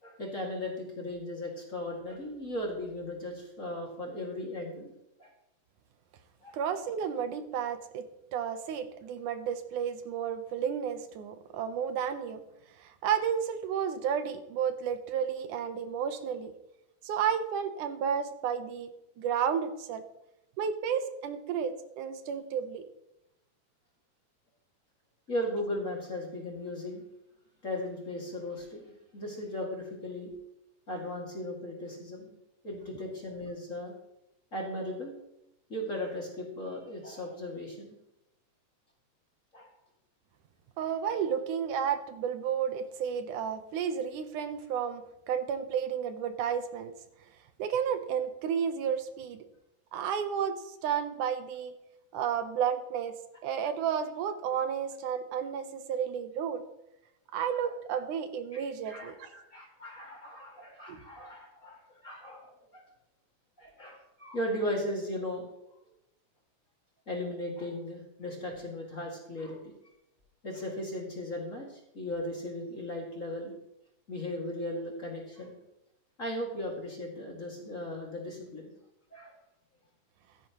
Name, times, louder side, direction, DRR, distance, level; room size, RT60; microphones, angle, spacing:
voice 1, 0.0-4.9 5.2-5.3 6.4-6.6 25.3-27.0 27.6-30.3 30.9-32.3 32.6-33.9 34.5-35.2 35.7-38.0 39.5-39.7 40.8-40.9 57.3-57.4 58.5-62.8 63.6-65.5 67.1-69.7 70.4-71.7 71.9-73.5 74.1-75.5 76.2-78.7 79.1-79.3, left 1 dB, 25° left, -1 dB, 2.3 m, -37 dB
voice 2, 6.5-8.1 8.3-12.4 12.8-16.5 17.0-18.9 19.2-20.0 20.6-22.8 40.8-46.9 47.6-49.4 49.9-51.7 52.1-53.2 53.4-56.6 57.3-59.3 60.9-61.0, right 8 dB, 80° right, 9 dB, 2.5 m, -32 dB
16.0 x 12.5 x 3.1 m, 0.86 s
omnidirectional pair, 3.5 m